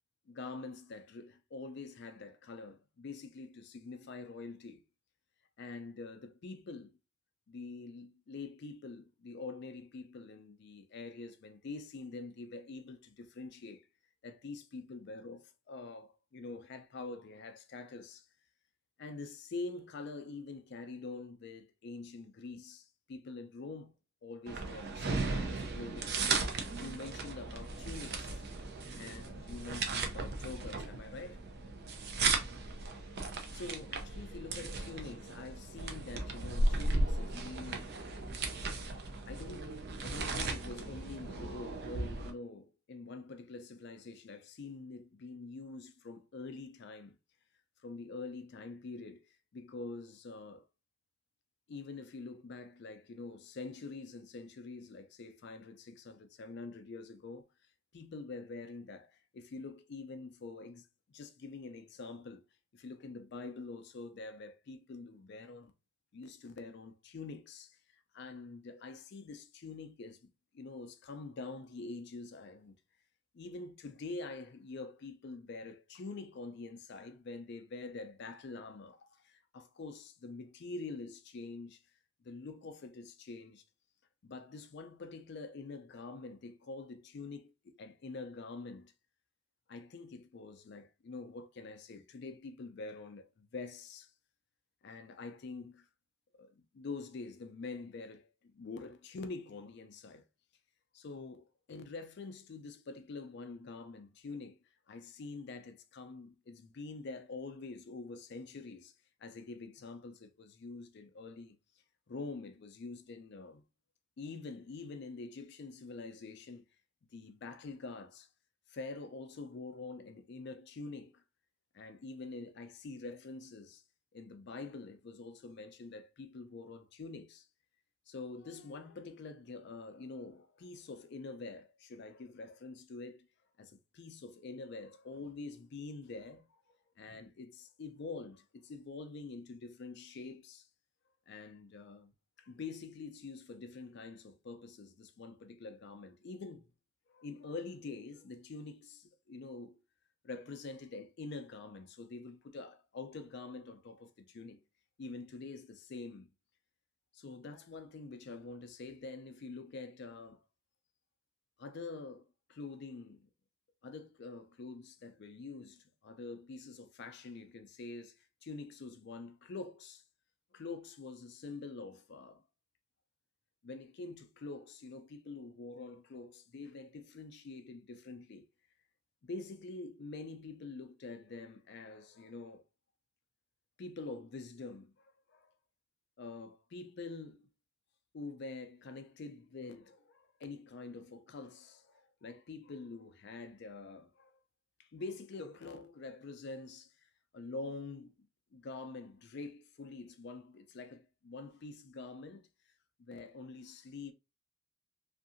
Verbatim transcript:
garments that re- always had that color, basically to signify royalty. And uh, the people, the lay people, the ordinary people in the areas, when they seen them, they were able to differentiate that these people were of, uh, you know, had power, they had status. And the same color even carried on with ancient Greece. People in Rome always wore the same kind of clothing. You mentioned about tunics and you mentioned about togas, am I right? So actually, if you look at tunics, I've seen that you know tunics is really, I don't know, I don't think it was only in Europe or you know in one particular civilization. I've seen it being used from early time, from the early time period, because uh, even if you look back like you know centuries and centuries, like say five hundred, six hundred, seven hundred years ago, people were wearing that. If you look even for ex- just giving an example, if you look in the Bible also, there were people who wear on used to wear on tunics. And I see this tunic as you know has come down the ages. And even today I hear people wear a tunic on the inside when they wear their battle armor. Of course, the material is changed, the look of it is changed, but this one particular inner garment, they call the tunic an inner garment. I think it was like, you know, what can I say? Today, people wear on vests, and I think uh, those days the men wear a, wore a tunic on the inside. So, in reference to this particular one garment, tunic, I seen that it's come, it's been there always over centuries. As I gave examples, it was used in early Rome. It was used in um, even even in the Egyptian civilization. The battle guards, Pharaoh also wore on an inner tunic, and even in, I see references in the Bible. It was also mentioned that people wore on tunics. So this one particular, gi- uh, you know, piece of innerwear, should I give reference to it as a piece of innerwear? It's always been there, and it's evolved. It's evolving into different shapes, and uh, basically, it's used for different kinds of purposes. This one particular garment, even in early days, the tunics, you know, represented an inner garment. So they will put a outer garment on top of the tunic. Even today is the same. So that's one thing which I want to say. Then, if you look at uh, other clothing, other uh, clothes that were used, other pieces of fashion, you can say is tunics was one. Cloaks, cloaks was a symbol of. Uh, when it came to cloaks, you know, people who wore on cloaks, they were differentiated differently. Basically, many people looked at them as you know people of wisdom, uh, people who were connected with any kind of occults, like people who had uh, basically a cloak represents a long garment draped fully. It's one, it's like a one piece garment where only sleeve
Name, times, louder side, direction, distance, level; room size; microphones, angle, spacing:
voice 1, 0.3-4.8 5.6-7.0 7.5-13.9 14.2-18.3 19.0-23.9 24.2-28.4 29.0-31.4 33.5-38.0 38.7-47.2 47.8-50.6 51.7-57.5 57.9-62.4 62.7-65.7 66.1-67.8 68.1-72.8 73.3-81.8 82.2-83.6 84.2-88.9 89.7-94.1 94.8-95.9 96.3-100.2 100.9-104.6 104.9-108.9 109.2-111.6 112.1-113.6 114.2-116.6 117.1-118.3 118.7-121.2 121.7-123.8 124.1-127.5 128.1-133.3 133.6-136.5 137.0-140.7 141.3-142.1 142.4-146.7 147.1-149.8 150.2-154.6 155.0-156.3 157.1-160.4 161.6-163.3 163.8-170.0 170.5-172.4 173.6-178.5 179.2-182.6 183.8-185.5 186.2-187.5 188.1-194.3 194.8-198.1 198.5-202.5 203.0-204.1, left 3 dB, 50° left, 0.4 m, -46 dB
sound 1, 24.5-42.3, right 3 dB, 45° right, 0.5 m, -36 dB
2.7 x 2.5 x 2.5 m
head